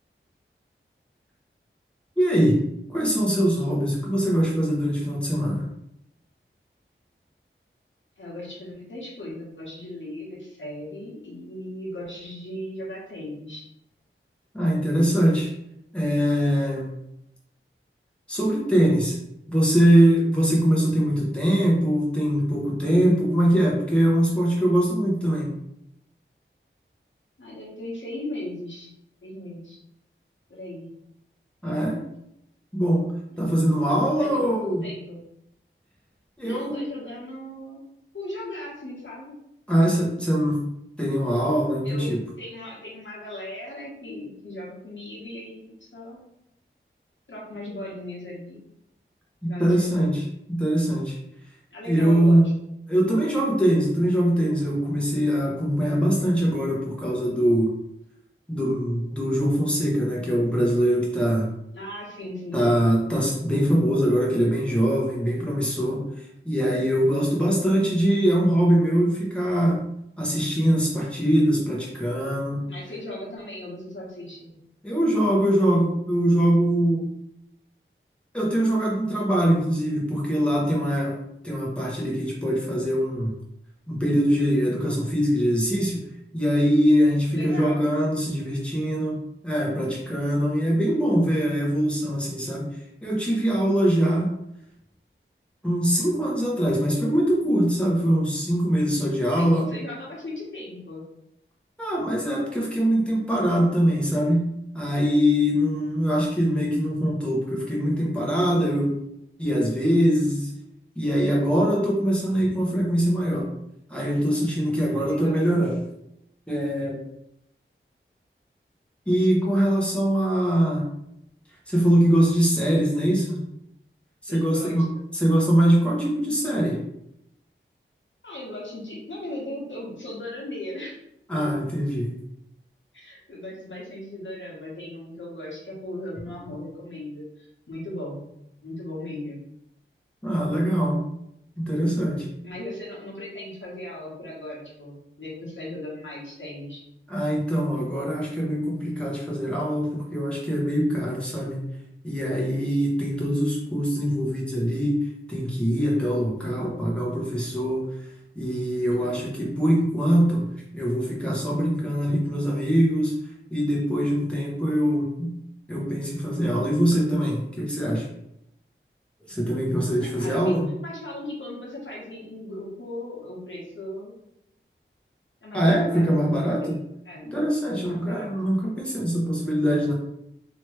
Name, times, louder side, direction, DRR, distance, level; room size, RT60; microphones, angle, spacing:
voice 1, 2.2-5.7 14.5-15.5 15.9-16.9 18.3-19.2 19.5-25.5 31.6-32.0 32.7-33.1 33.4-34.9 36.4-36.8 39.7-40.7 41.0-42.2 49.4-51.2 51.9-52.5 52.9-57.8 58.5-61.5 62.5-66.1 66.4-69.9 70.2-72.7 74.8-77.1 78.3-81.2 81.4-83.4 83.9-86.0 86.3-92.8 93.0-94.4 95.6-99.7 101.8-109.0 109.4-110.5 111.0-113.5 113.9-115.8 116.5-117.1 119.1-120.9 121.7-123.4 124.2-126.8 131.3-132.1 140.2-141.0 141.6-142.3 147.1-151.6 152.0-155.0 155.3-157.9 158.3-163.1 163.5-165.4 165.7-168.1 169.3-170.7 175.5-176.8 177.2-179.9, equal, 5° left, -4 dB, 1.1 m, -23 dB
voice 2, 8.2-13.6 27.4-28.9 29.2-29.8 30.5-30.9 31.6-32.1 33.4-35.2 36.4-37.8 38.1-39.4 41.8-46.2 47.3-48.6 49.5-50.1 51.7-52.4 61.7-62.8 72.7-74.5 87.3-87.9 99.3-101.0 114.9-115.4 124.3-125.0 128.2-130.9 131.3-131.4 132.9-138.2 138.6-139.4 142.4-146.8 159.0-159.2 170.0-174.1 175.4-176.8 177.0-177.2 177.8-178.3, left 1 dB, 65° left, -4 dB, 1.2 m, -37 dB
3.1 x 3.1 x 3.1 m, 0.79 s
wide cardioid pair, 65°, 21 cm